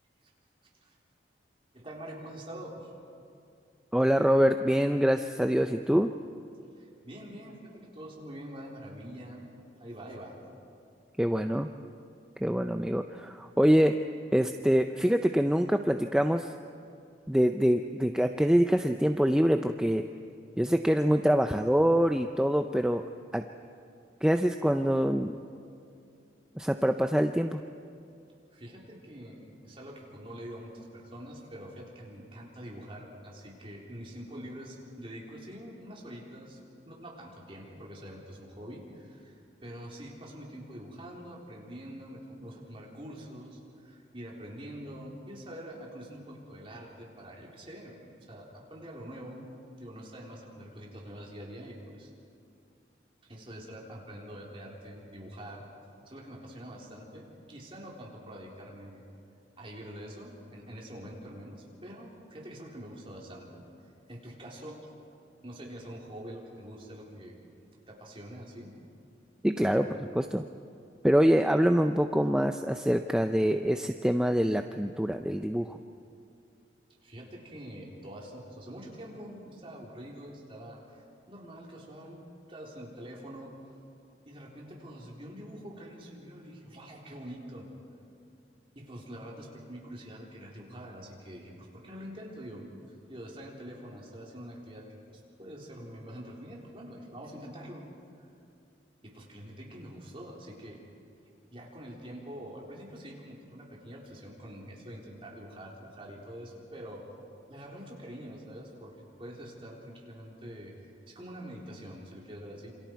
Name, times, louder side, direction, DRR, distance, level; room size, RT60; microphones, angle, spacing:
voice 1, 1.7-2.9 6.8-9.5 9.8-10.4 28.5-36.6 36.9-49.5 49.8-52.1 53.3-55.6 56.1-59.0 59.6-63.6 64.1-64.9 65.4-67.4 67.9-68.7 77.0-82.2 82.5-83.5 84.3-87.7 88.8-92.7 93.1-97.9 98.2-98.3 99.0-100.8 101.5-107.0 107.5-112.7, equal, 30° right, -3 dB, 3.8 m, -45 dB
voice 2, 3.9-6.1 11.2-11.7 12.4-14.0 14.3-16.5 17.3-20.0 20.6-23.0 23.3-23.4 24.2-25.4 26.6-27.6 69.4-70.5 71.0-75.8, equal, 5° right, 6 dB, 0.5 m, -25 dB
27.5 x 26.5 x 4.7 m, 2.5 s
head